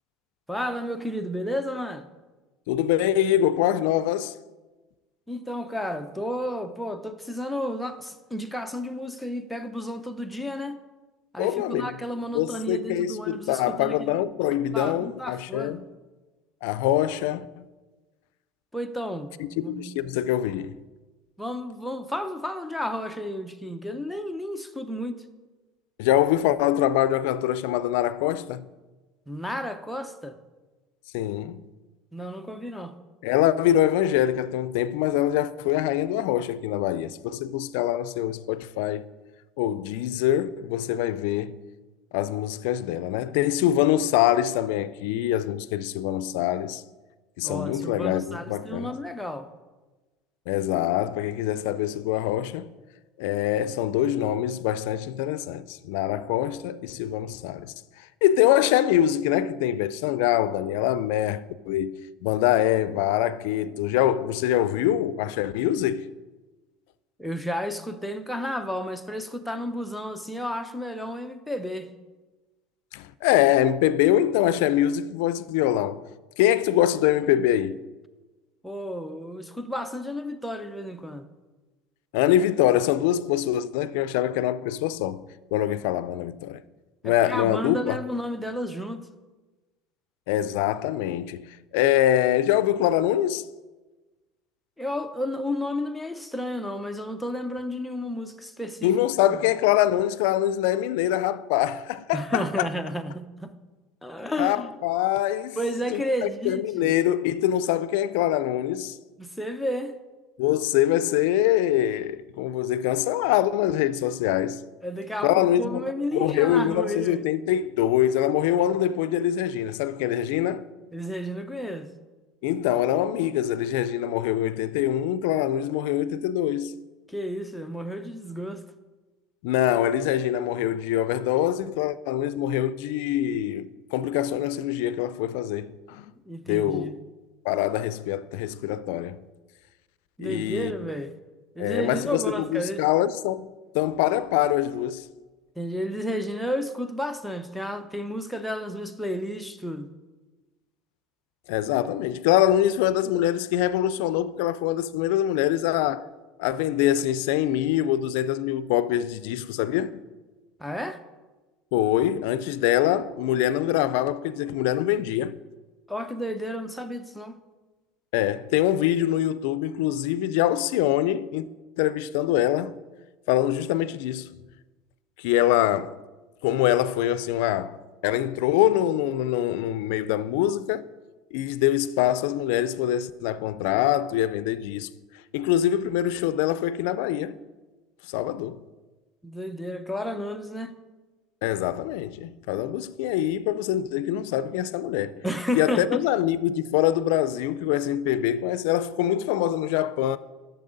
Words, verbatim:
Fala, meu querido, beleza, mano? Tudo bem, Igor? Com as novas? Então, cara, tô, pô, tô precisando de uma indicação de música aí, pego o busão todo dia, né? Aí Ô, meu fico amigo, naquela monotonia você quer dentro do ônibus escutar escutando aquele. pagodão, Tá, proibidão, tá axé, foda. arrocha? Pô, Que então, tipo de v- estilo você quer ouvir? vamos, vamos, fala, fala de Arrocha aí, o de Kim, que eu nem, nem escuto muito. Já ouviu falar do trabalho de uma cantora chamada Nara Costa? Nara Costa? Sim. Não, nunca ouvi, não. Ela virou evangélica tem um tempo, mas ela já foi a rainha do arrocha aqui na Bahia. Se você buscar lá no seu Spotify ou Deezer, você vai ver as músicas dela, né? Tem Silvano Salles também aqui, as músicas de Silvano Salles, que são Ó, muito Silvano legais, muito Salles tem um nome bacanas. legal. Exato, para quem quiser saber sobre o Arrocha, é, são dois nomes bastante interessantes, Nara Costa e Silvano Salles. E tem o Axé Music, né, que tem Ivete Sangalo, Daniela Mercury, Banda Eva, Araqueto. Já, você já ouviu o Axé Music? Eu já escutei no carnaval, mas para escutar num busão assim, eu acho melhor um M P B. É, M P B ou então Axé Music, voz e violão. Quem é que tu gosta do M P B aí? Pô, eu escuto bastante Ana Vitória de vez em quando. Ana e Vitória, são duas pessoas, né, que eu achava que era uma pessoa só, quando alguém falava Ana e Vitória. É Não porque é, a não é uma banda leva o dupla? nome delas junto. Exatamente. É, já ouviu Clara Nunes? Eu, eu- o nome não me é estranho, não, mas eu não tô lembrando de nenhuma música Tu não específica. sabe quem é Clara Nunes? Clara Nunes não é mineira, rapaz. Pois Rapaz, tu é que é acredite, mineiro e tu não sabe quem é Clara Nunes. você vê. Você vai ser, como vou dizer, cancelado nas redes sociais. É, daqui a Clara pouco o Nunes povo vai me linchar morreu em na rua aí. mil novecentos e oitenta e dois. Ela morreu um ano depois de Elis Regina. Sabe quem é Elis Regina? Eles Regina eu conheço. Então, eram amigas. Elis Regina morreu em oitenta e um, Clara Nunes morreu em oitenta e dois. Que isso, morreu de desgosto. Não, Elis Regina morreu de overdose, Clara Nunes morreu de complicações na cirurgia que ela foi fazer. Entendi. Deu parada respira- respiratória. Doideira, E, velho. Eles é, mas se Regina eu você for gosto, cara. buscá-las, são tão par a par as duas. Entendi. Eles Regina eu escuto bastante. Tem, a- tem música delas nas minhas playlists, tudo. Exatamente. Clara Nunes foi uma das mulheres que revolucionou, porque ela foi uma das primeiras mulheres a, a vender assim cem mil ou duzentas mil cópias de disco, sabia? Ah, é? Foi. Antes dela, mulher não gravava porque dizia que mulher não vendia. Ó, que doideira, eu não sabia disso, não. Tem um vídeo no YouTube, inclusive, de Alcione entrevistando ela, falando justamente disso. Que ela, como ela foi assim, uma, ela entrou no, no, no, no meio da música e deu espaço às mulheres poderem assinar contrato e a vender disco. Inclusive, o primeiro show dela foi aqui na Bahia, Salvador. Doideira. Clara Nunes, né? Exatamente. Faz uma busquinha aí para você não dizer que não sabe quem é essa mulher. Que até meus amigos de fora do Brasil que conhecem M P B conhecem. Ela ficou muito famosa no Japão.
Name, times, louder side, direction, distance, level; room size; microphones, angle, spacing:
voice 1, 0.5-2.1 5.3-10.8 11.3-14.1 14.7-15.8 18.7-19.3 19.6-20.0 21.4-25.2 29.3-30.4 32.1-33.0 47.4-49.5 67.2-71.9 78.6-81.3 87.0-89.1 94.8-98.9 99.3-99.4 102.1-103.5 104.0-104.7 105.6-106.9 109.2-110.0 114.8-117.2 120.9-121.9 127.1-128.6 136.3-137.0 140.2-141.1 141.6-142.8 145.6-149.9 160.6-161.0 165.9-167.4 189.2-190.8 195.2-196.0, equal, 5° left, 0.6 m, -32 dB
voice 2, 2.7-4.3 11.4-12.0 12.3-15.9 16.6-17.7 19.4-20.8 26.0-28.7 31.1-31.7 33.2-39.1 39.6-41.6 42.1-46.8 47.4-48.9 50.5-52.8 53.2-57.7 58.2-66.0 72.9-76.0 76.4-77.8 82.1-85.2 85.5-86.6 87.0-88.0 90.3-93.5 98.8-102.4 104.4-105.6 105.9-109.0 110.4-114.6 115.2-120.6 122.4-126.7 129.4-136.1 136.5-136.9 137.4-139.2 140.2-140.7 141.6-143.5 143.7-145.1 151.5-156.1 156.4-160.0 161.7-165.4 168.1-171.5 171.8-172.8 173.3-174.3 175.2-176.0 176.4-177.8 178.0-180.8 181.3-184.9 185.3-187.4 188.1-188.6 191.4-195.2 195.5-200.2, left 12 dB, 80° left, 0.3 m, -24 dB
11.0 x 7.0 x 3.9 m
supercardioid pair, 130°, 0 cm